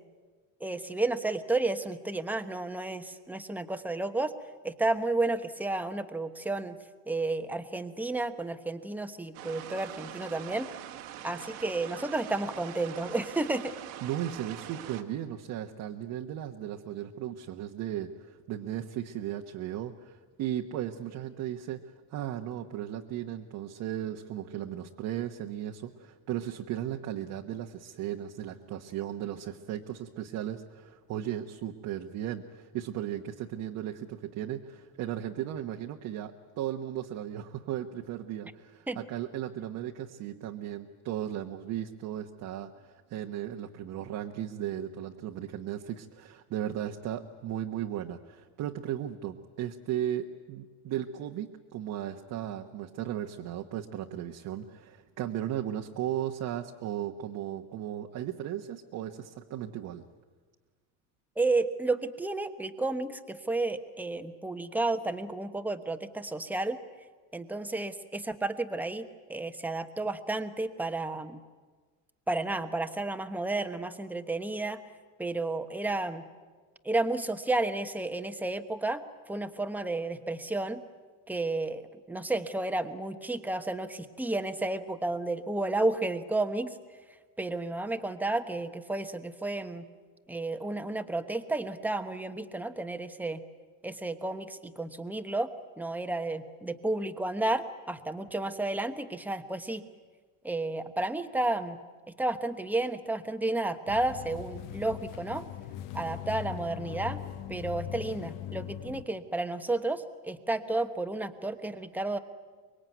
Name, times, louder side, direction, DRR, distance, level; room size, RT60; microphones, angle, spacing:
voice 1, 0.6-4.3 4.6-6.8 7.1-10.7 11.2-13.7 38.9-39.0 61.4-66.8 67.3-71.4 72.3-74.8 75.2-76.2 76.8-79.0 79.3-80.8 81.3-86.8 87.4-89.9 90.3-93.4 93.8-99.9 100.4-101.8 102.2-105.5 105.9-107.2 107.5-112.2, right 2 dB, 5° right, 8 dB, 1.1 m, -32 dB
sound 1, 9.3-15.0, right 12 dB, 85° right, 2.1 m, -43 dB
voice 2, 14.0-21.8 22.1-60.0, right 11 dB, 50° right, 2 dB, 1.3 m, -36 dB
Yoga lesson, 103.9-109.0, left 11 dB, 55° left, 1.1 m, -40 dB
24.5 x 22.5 x 9.4 m, 1.4 s
cardioid pair, 140°, 40 cm